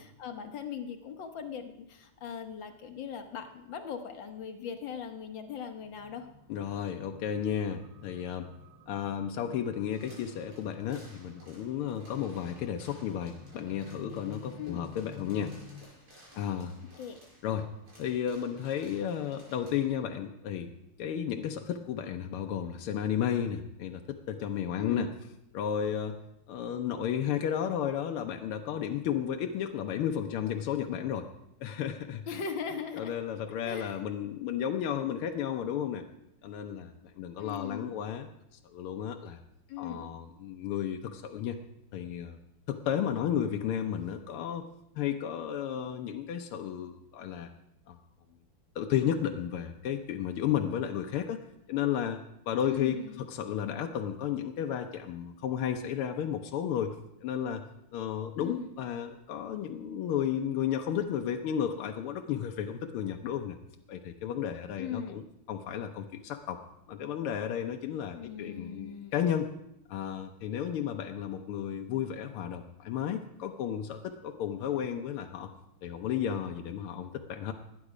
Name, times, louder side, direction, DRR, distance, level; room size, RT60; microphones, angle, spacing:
voice 1, 0.2-6.3 14.6-14.9 17.0-17.2 24.8-25.0 32.3-33.1 33.6-34.0 37.4-37.9 39.7-40.1 52.7-53.2 58.4-58.7 64.8-65.2 68.1-69.3, left 7 dB, 65° left, 6 dB, 1.8 m, -39 dB
sound 1, 5.8-15.8, left 4 dB, 55° right, 2.7 m, -52 dB
voice 2, 6.5-8.5 8.9-15.5 16.4-16.7 17.4-17.7 18.0-20.7 21.0-25.1 25.5-26.2 26.5-31.3 31.6-32.3 33.0-36.0 36.4-39.4 39.8-41.6 41.9-42.4 42.7-44.6 44.9-47.5 47.9-48.0 48.7-51.4 51.7-52.2 52.5-57.0 57.2-57.7 57.9-63.6 63.9-65.2 65.5-66.6 66.9-69.5 69.9-75.5 75.8-77.5, left 9 dB, 85° left, 4 dB, 1.7 m, -33 dB
sound 2, 9.9-19.9, equal, 80° right, 6.9 m, -57 dB
18.5 x 9.6 x 5.0 m, 0.85 s
omnidirectional pair, 2.4 m